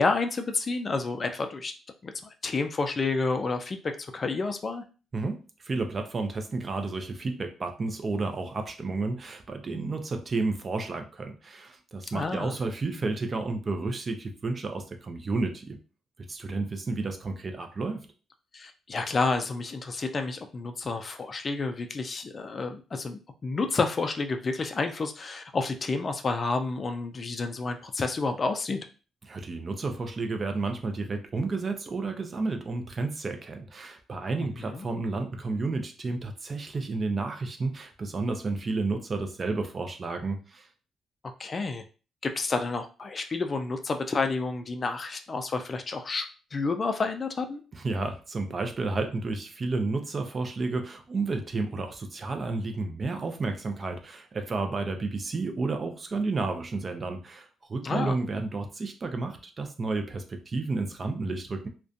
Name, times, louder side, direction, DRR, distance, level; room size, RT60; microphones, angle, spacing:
voice 1, 0.0-1.7 2.0-2.1 2.4-4.8 12.1-12.6 18.5-28.8 34.6-34.8 41.4-41.8 42.2-46.2 46.5-47.6 57.8-58.2, left 3 dB, 35° left, 6 dB, 0.3 m, -30 dB
voice 2, 5.1-15.8 16.3-18.0 29.3-40.7 47.7-61.7, right 3 dB, 35° right, 5 dB, 0.5 m, -31 dB
2.5 x 2.2 x 2.4 m, 0.35 s
cardioid pair, 90°, 0 cm